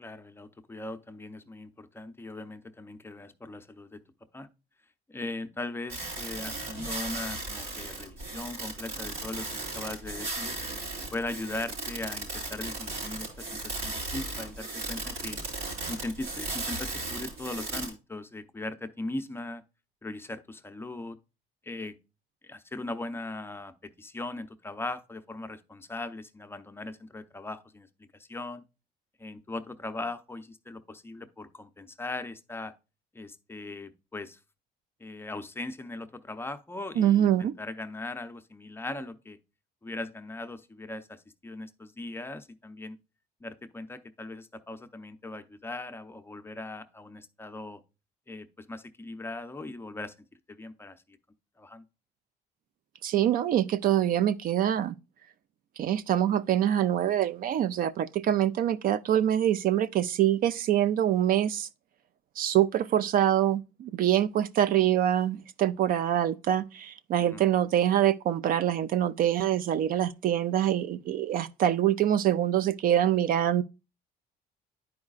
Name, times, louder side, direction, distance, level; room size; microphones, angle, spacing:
voice 1, 0.0-4.0 4.3-4.5 5.1-10.5 11.1-15.4 15.9-19.6 20.0-21.2 21.6-21.9 22.4-28.6 29.2-32.7 33.1-34.4 35.0-39.4 39.8-43.0 43.4-47.8 48.3-50.1 50.5-51.2 51.6-51.8 67.3-67.5, left 2 dB, 15° left, 0.6 m, -39 dB
sound 1, 5.9-17.9, right 2 dB, 85° right, 3.5 m, -36 dB
voice 2, 37.0-37.5 53.0-54.9 55.8-61.7 62.4-73.6, right 11 dB, 60° right, 0.4 m, -25 dB
10.5 x 4.8 x 2.4 m
cardioid pair, 110°, 17 cm